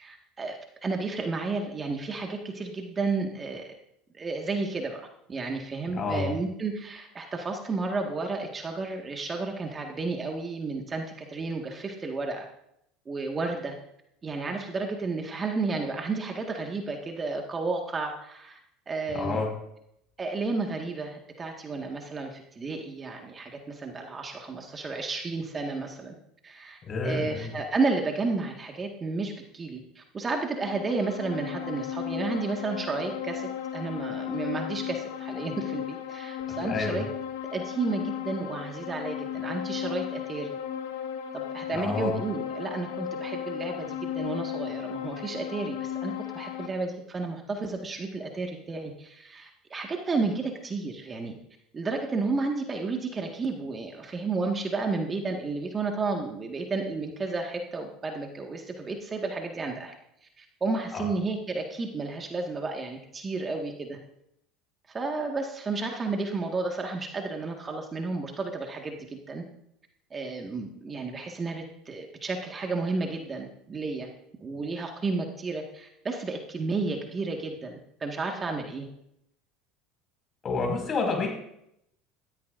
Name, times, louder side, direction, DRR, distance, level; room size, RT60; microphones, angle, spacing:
voice 1, 0.0-3.7 4.1-5.0 5.3-12.4 13.1-13.8 14.2-18.6 18.9-19.4 20.2-26.2 26.4-37.0 37.5-40.5 41.3-51.3 51.7-59.9 60.2-64.0 64.9-69.4 70.1-74.1 74.4-78.9, right 3 dB, 30° right, 2 dB, 1.8 m, -32 dB
voice 2, 5.9-6.3 19.1-19.5 26.9-27.5 36.6-37.0 41.7-42.1 60.9-61.1 80.4-81.3, left 4 dB, 35° left, 2 dB, 5.5 m, -29 dB
sound 1, 30.4-46.7, left 10 dB, 80° left, 1.3 m, -35 dB
16.0 x 13.0 x 2.6 m, 0.77 s
hypercardioid pair, 80°, 0 cm